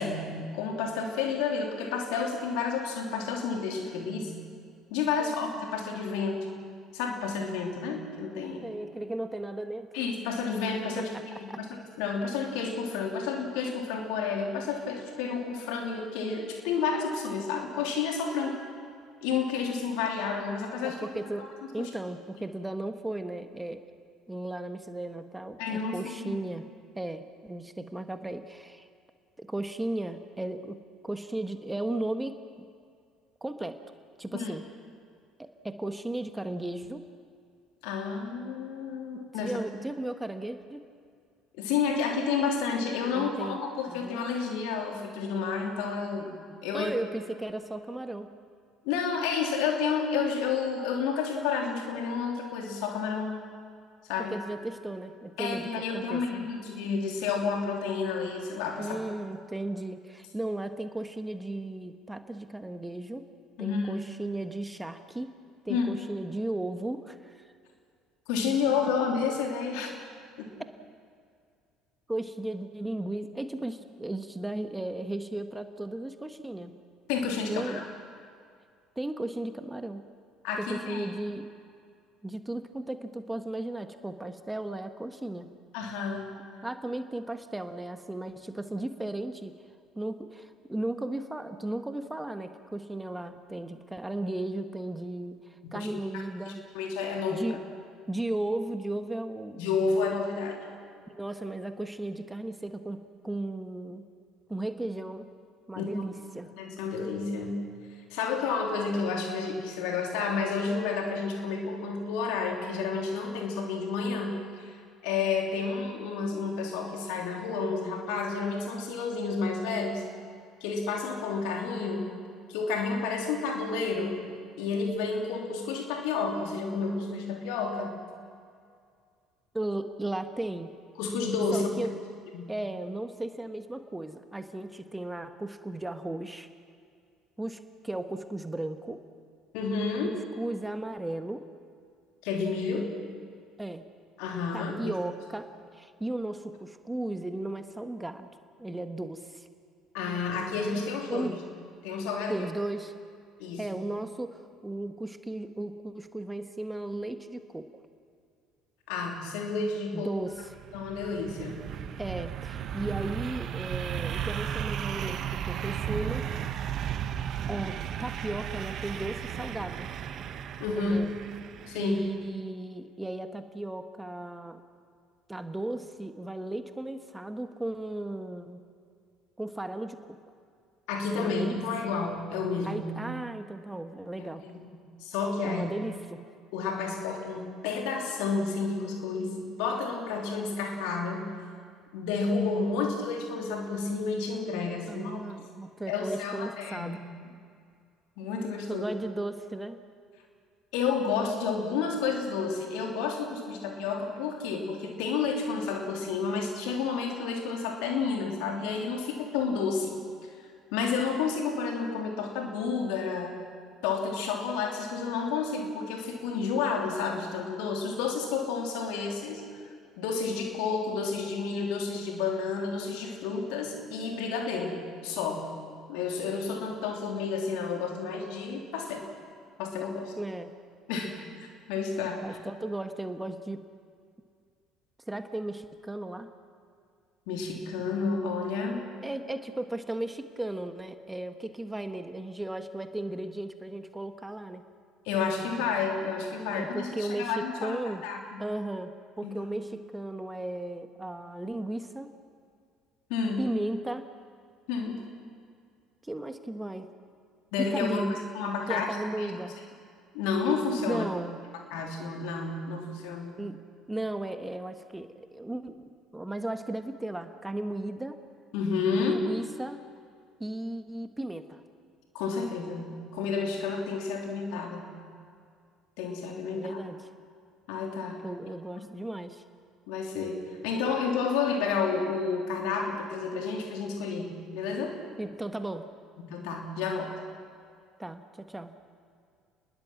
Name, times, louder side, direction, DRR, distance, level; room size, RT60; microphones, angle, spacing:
voice 1, 0.0-4.3 4.9-6.5 6.9-8.7 9.9-11.1 11.4-18.6 19.2-21.0 21.8-21.9 25.6-26.4 34.3-34.5 37.8-39.6 41.5-46.4 46.6-46.9 48.8-53.4 54.1-54.3 55.4-59.0 63.6-63.9 65.7-66.0 68.3-69.9 70.4-70.5 77.1-77.8 80.4-81.1 85.7-86.3 95.7-97.5 99.6-100.7 105.7-105.9 106.6-107.6 108.1-114.8 115.0-120.0 120.6-122.1 122.5-124.2 124.6-128.0 131.0-131.8 132.3-132.5 139.5-140.1 142.2-142.9 144.2-144.9 149.9-151.3 151.8-152.4 153.4-153.7 158.9-160.1 160.7-161.6 170.6-171.0 171.7-172.1 180.9-182.8 184.4-184.7 185.0-185.6 186.5-191.3 191.9-195.2 195.9-197.0 198.2-198.8 200.7-210.0 210.7-213.4 213.8-219.4 220.0-225.6 225.9-229.0 229.6-230.1 230.9-232.2 237.3-238.8 245.0-248.4 249.2-249.3 253.1-253.4 254.7-255.0 257.5-258.0 258.3-258.9 259.2-259.3 260.1-261.0 261.7-263.3 268.5-269.2 272.1-274.9 276.0-276.8 277.7-278.2 279.9-285.0 286.2-287.1, left 5 dB, 65° left, 2 dB, 3.2 m, -30 dB
voice 2, 8.6-10.0 11.0-11.6 20.8-23.8 24.3-26.7 26.9-28.9 29.4-30.8 31.0-32.6 33.4-33.8 34.2-34.6 35.4-37.0 39.1-40.8 43.1-43.6 43.9-44.2 46.7-48.3 54.3-56.5 58.8-63.3 63.6-65.3 65.6-67.5 72.1-76.7 77.4-77.8 79.0-80.0 80.6-81.5 82.2-85.5 86.6-89.5 89.9-96.6 97.3-97.6 98.1-99.6 101.2-103.0 103.2-104.0 104.5-105.3 105.7-106.5 129.5-130.7 131.5-132.0 132.5-136.5 137.4-139.0 140.0-141.4 143.6-143.8 144.5-148.3 148.6-149.5 151.1-151.3 152.3-152.9 153.6-157.7 159.9-160.5 162.0-166.7 167.5-169.9 170.7-171.1 171.8-174.6 175.3-178.6 179.4-180.2 181.1-181.6 182.6-184.4 185.4-186.2 194.9-197.0 198.7-199.8 230.2-230.5 232.2-233.6 235.1-236.3 239.0-244.6 246.5-248.0 248.4-252.1 253.4-254.1 256.0-256.9 257.7-258.2 258.7-259.5 260.9-261.4 263.4-263.6 263.9-265.8 266.1-268.2 268.9-269.8 270.4-271.6 276.4-277.0 278.2-279.4 285.2-285.8 288.0-288.7, right 1 dB, 10° right, 8 dB, 1.5 m, -35 dB
sound 1, 160.4-172.1, right 9 dB, 50° right, 1.0 m, -35 dB
30.0 x 21.0 x 6.1 m, 2.2 s
figure-of-eight pair, 55°, 0 cm